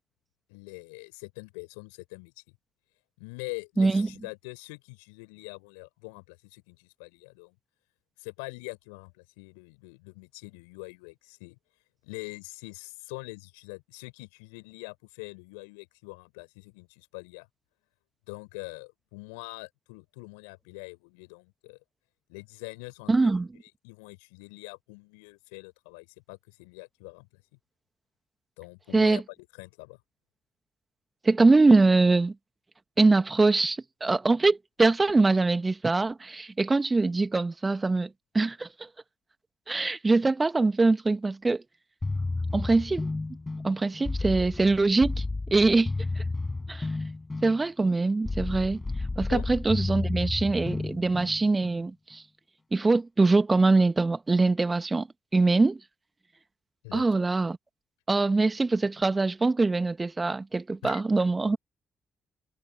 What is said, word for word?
les, certaines personnes ou certains métiers. Mais les oui. utilisateurs, ceux qui utilisent l'I A vont, les, vont remplacer ceux qui n'utilisent pas l'I A. Donc, ce n'est pas l'I A qui va remplacer le, le, le métier de U I U X. C'est les, ce sont les utilisateurs, ceux qui utilisent l'I A pour faire le U I U X qui vont remplacer ceux qui n'utilisent pas l'I A. Donc, euh, pour moi, tout, tout le monde est appelé à évoluer. Donc, euh, les designers sont ah. ils vont utiliser l'I A pour mieux faire le travail. Ce n'est pas que c'est l'I A qui va remplacer. Donc, pour moi, il n'y a pas de crainte là-bas. C'est quand même euh, une approche. En fait, personne ne m'a jamais dit ça. Et quand tu le dis comme ça, ça me. Je sais pas, ça me fait un truc parce que, en principe, en principe, c'est, c'est logique. Et c'est vrai quand même, c'est vrai. Parce qu'après tout, ce sont des machines et des machines et il faut toujours quand même l'inter- l'intervention humaine. Oh là. Oh, merci pour cette phrase-là. Je pense que je vais noter ça quelque part dans mon.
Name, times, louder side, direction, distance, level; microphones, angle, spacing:
voice 1, 0.5-2.3 3.2-7.6 8.2-11.6 12.0-17.5 18.3-21.8 22.3-23.3 23.8-27.4 28.6-29.2 29.5-30.0 49.3-49.5 56.8-57.0 60.8-61.0, left 32 dB, 75° left, 5.6 m, -44 dB
voice 2, 3.8-4.1 23.1-23.5 28.9-29.2 31.2-32.3 33.0-38.9 39.7-41.6 42.5-43.1 43.6-45.2 45.5-46.2 46.7-46.9 47.4-48.8 49.2-52.2 52.7-55.1 55.3-55.8 56.9-57.6 58.1-61.6, right 3 dB, 25° right, 2.3 m, -23 dB
sound 1, 42.0-51.8, left 3 dB, 25° left, 7.7 m, -32 dB
figure-of-eight pair, 40°, 0 cm